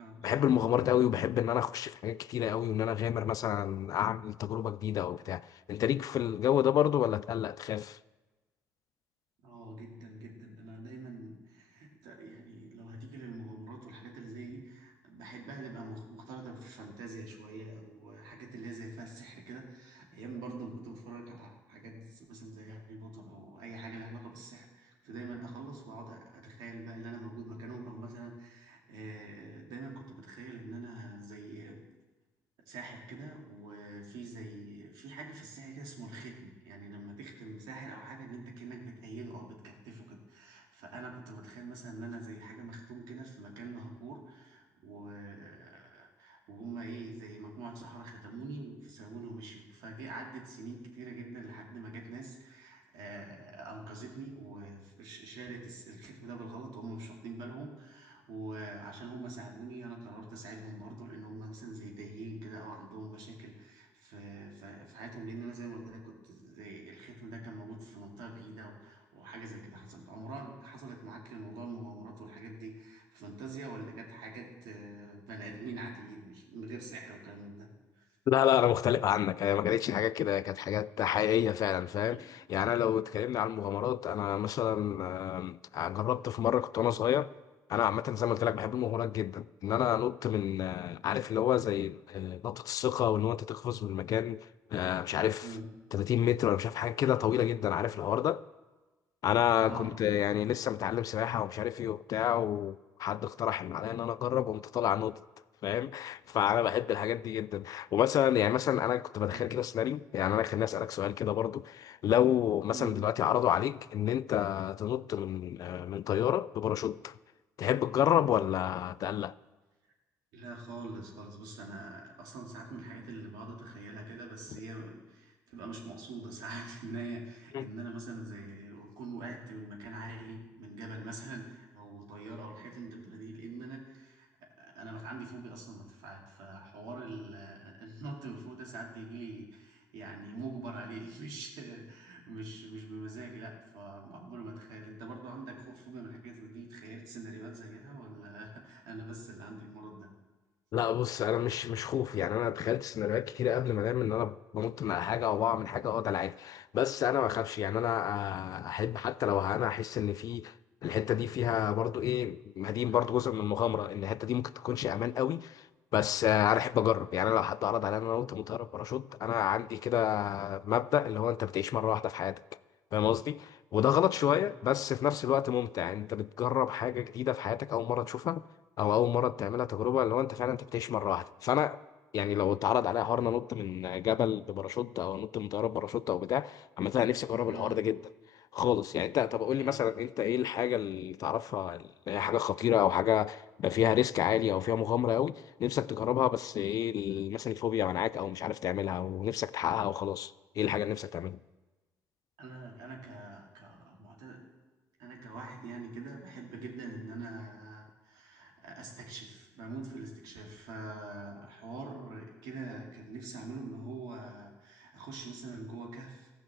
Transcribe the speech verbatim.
بحب المغامرات قوي، وبحب ان انا اخش في حاجات كتيره قوي، وان انا اغامر مثلا اعمل تجربه جديده او بتاع. انت ليك في الجو ده برضو ولا تقلق تخاف؟ اه جدا جدا، انا دايما ت- يعني لو هتيجي للمغامرات والحاجات اللي زي دي بحبها تبقى مخ- مختلطة بالفانتازيا شوية، او حاجات اللي هي زي فيها السحر كده. ايام برضه ما كنت بتفرج على حاجات مثلا زي هاري بوتر او اي حاجة لها علاقة بالسحر، كنت دايما اخلص واقعد اتخيل بقى ان انا موجود مكانهم، او مثلا آه، دايما كنت بتخيل ان انا زي ساحر كده، وفي زي في حاجة في السحر كده اسمه الختم، يعني لما تختم ساحر أو حاجة إن أنت كأنك بتأيده أو بتكتفه كده. فأنا كنت بتخيل مثلا إن أنا زي حاجة مختوم كده في مكان مهجور، و... وهم إيه زي مجموعة سحرة ختموني وسابوني ومشيوا. فجي عدت سنين كتيرة جدا لحد ما جت ناس آه، أنقذتني وشالت الس- الختم ده بالغلط وهم مش واخدين بالهم. وعشان هم ساعدوني انا قررت اساعدهم برضو، لان هم مثلا زي تايهين كده او عندهم مشاكل في في في حياتهم، لان انا زي ما قلت لك كنت زي الختم ده كان موجود في منطقه بعيده و- وحاجه زي كده حصلت. عمرها حصلت معاك موضوع المغامرات والحاجات دي في فانتازيا، ولا كانت حاجات آه، بني ادمين عاديين مش من غير سحر وكلام من ده؟ لا لا، انا مختلف عنك. هي ما كانتش حاجات كده، كانت حاجات حقيقيه فعلا، فاهم؟ يعني انا لو اتكلمنا عن المغامرات، انا مثلا آم، جربت في مره كنت وانا صغير. انا عامه زي ما قلت لك بحب المغامرات جدا، ان انا انط من آه، عارف اللي هو زي آه، نطه الثقه، وان هو انت تقفز من مكان آه، مش عارف مم. ثلاثين متر ولا مش عارف حاجه كده طويله جدا، عارف الحوار ده؟ انا كنت اه. يعني لسه متعلم سباحه ومش عارف ايه وبتاع، وحد اقترح ان عليا ان انا اجرب، وقمت طالع نطت، فاهم؟ فانا بحب الحاجات دي جدا. ومثلا يعني مثلا انا كنت بتخيل كده سيناريو، يعني انا خليني اسالك سؤال كده برضو. لو مثلا مم. دلوقتي عرضوا عليك ان انت تنط من من طياره بباراشوت، تحب تجرب ولا تقلق؟ لا خالص خالص، بص انا اصلا ساعات من الحاجات اللي بقعد اتخيلها كده، بس هي بتبقى مش مقصوده ساعات ان هي ان انا مثلا زي اكون وقعت من مكان عالي من جبل مثلا او طياره او الحاجات اللي بتبقى دي، لان انا انا بقى عندي فوبيا اصلا من الارتفاعات، فحوار ال- النط من فوق ده ساعات بيجي لي يعني مجبر عليه مش مش مش بمزاجي، لا فعمري ما اتخيل. انت برضو عندك فوبيا من الحاجات دي؟ تخيلت سيناريوهات زيها ولا انا بس اللي عندي المرض ده؟ لا بص، انا مش مش خوف يعني. انا تخيلت سيناريوهات كتير قبل ما انام، ان انا بنط من على حاجه او بقع من حاجه، اه ده العادي. بس انا ما اخافش يعني. انا آه، احب حتى لو انا احس ان في الحته دي فيها برضو ايه، ما دي برضو جزء من المغامره، ان الحته دي ممكن تكونش امان قوي. بس آه، انا احب اجرب يعني. أنا لو حد عرض عليا ان انا انط من طياره باراشوت، انا عندي كده مبدا اللي هو انت بتعيش مره واحده في حياتك، فاهم قصدي؟ وده غلط شويه، بس في نفس الوقت ممتع. انت بتجرب حاجه جديده في حياتك اول مره تشوفها، او اول مره تعملها تجربه، اللي هو انت فعلا انت بتعيش مره واحده. فانا يعني لو اتعرض عليا حوار ان انط من جبل بباراشوت، او انط من طياره بباراشوت او بتاع، عامه انا نفسي اجرب الحوار ده جدا خالص يعني. انت طب قول لي مثلا، انت ايه الحاجه اللي تعرفها اللي هي حاجه خطيره، او حاجه فيها ريسك عالي، او فيها مغامره قوي، نفسك تجربها، بس ايه ال- مثلا الفوبيا منعاك، او مش عارف تعملها، ونفسك تحققها وخلاص؟ ايه الحاجه اللي نفسك تعملها؟ انا انا ك كمعتاد، انا كواحد يعني كده بحب جدا ان انا استكشف، بموت في الاستكشاف. فحوار كده كان نفسي اعمله ان هو اخش مثلا جوه كهف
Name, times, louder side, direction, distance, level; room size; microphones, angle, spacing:
voice 1, 0.2-8.0 78.3-82.2 82.5-87.3 87.7-95.5 95.9-98.4 99.2-105.2 105.6-117.2 117.6-119.3 127.5-127.7 150.7-160.5 160.8-165.7 165.9-172.4 172.9-178.4 178.8-181.8 182.1-188.0 188.5-201.4, left 11 dB, 65° left, 0.3 m, -30 dB
voice 2, 9.4-31.8 32.7-77.7 78.0-78.1 82.1-82.2 95.4-95.7 99.6-100.0 109.3-109.5 112.7-113.0 120.3-150.1 162.9-163.0 174.1-174.4 187.5-187.8 189.5-189.8 202.4-204.5 205.0-216.3, right 2 dB, 85° right, 2.4 m, -45 dB
14.5 x 5.9 x 7.6 m
supercardioid pair, 75°, 7 cm